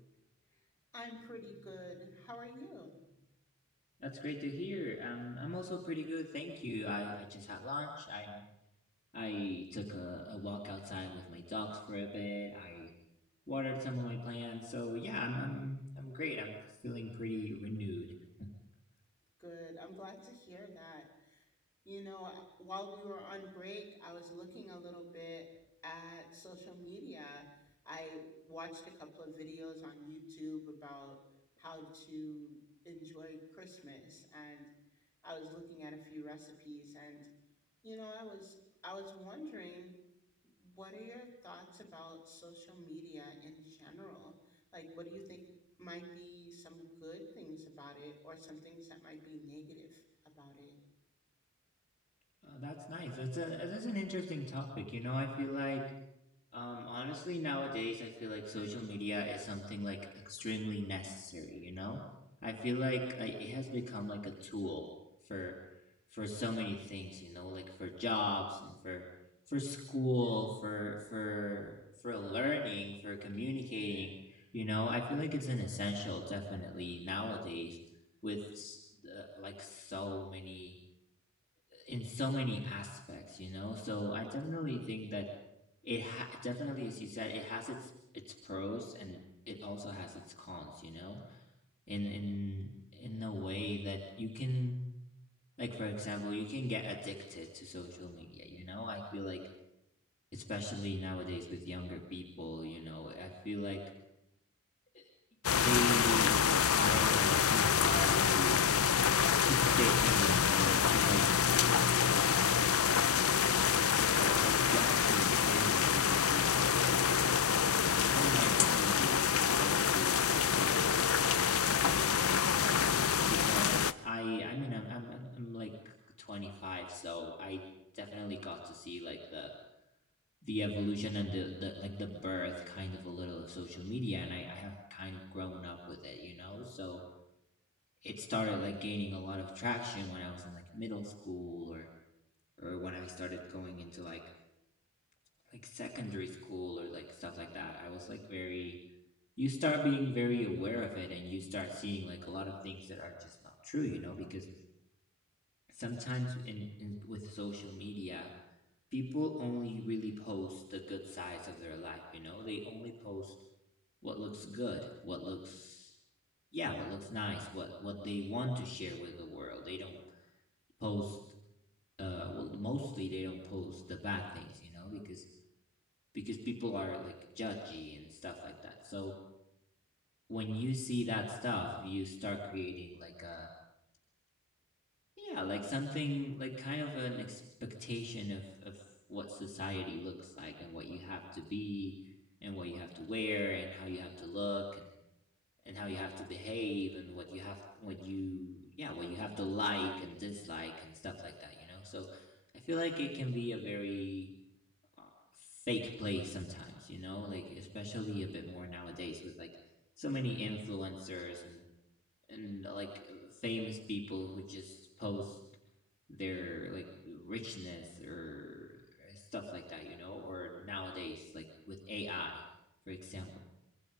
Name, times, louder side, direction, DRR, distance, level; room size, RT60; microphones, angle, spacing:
voice 1, 0.9-3.0 19.4-21.4 21.9-25.5 25.8-27.4 27.8-31.2 31.6-32.6 32.8-34.7 35.2-37.3 37.8-38.6 38.8-39.9 40.6-45.4 45.8-50.0 50.4-50.7, left 1 dB, 10° left, 2 dB, 4.2 m, -49 dB
voice 2, 4.0-8.4 9.1-12.9 13.5-18.1 18.4-18.5 52.4-55.8 56.5-60.0 60.2-62.0 62.4-64.9 65.2-65.8 66.1-69.0 69.5-77.8 78.2-78.8 79.0-80.8 81.7-85.3 85.8-89.2 89.5-91.4 91.9-94.8 95.6-99.4 100.3-103.8 104.9-105.1 105.5-106.3 106.6-108.6 109.4-111.2 112.1-112.8 113.8-117.7 118.1-122.8 123.3-127.6 127.9-129.5 130.4-137.0 138.0-141.9 142.6-144.2 145.5-148.7 149.4-154.5 155.7-158.3 158.9-163.3 164.0-166.0 166.5-170.2 170.8-171.2 172.0-175.2 176.1-179.1 180.3-183.5 185.2-188.8 189.1-192.1 192.4-194.9 195.6-204.3 205.0-209.5 210.0-211.6 212.3-215.4 216.1-222.4 222.9-223.4, left 1 dB, 30° left, -3 dB, 2.8 m, -40 dB
sound 1, 105.4-123.9, left 7 dB, 80° left, 0.8 m, -27 dB
25.5 x 24.5 x 5.4 m, 0.82 s
head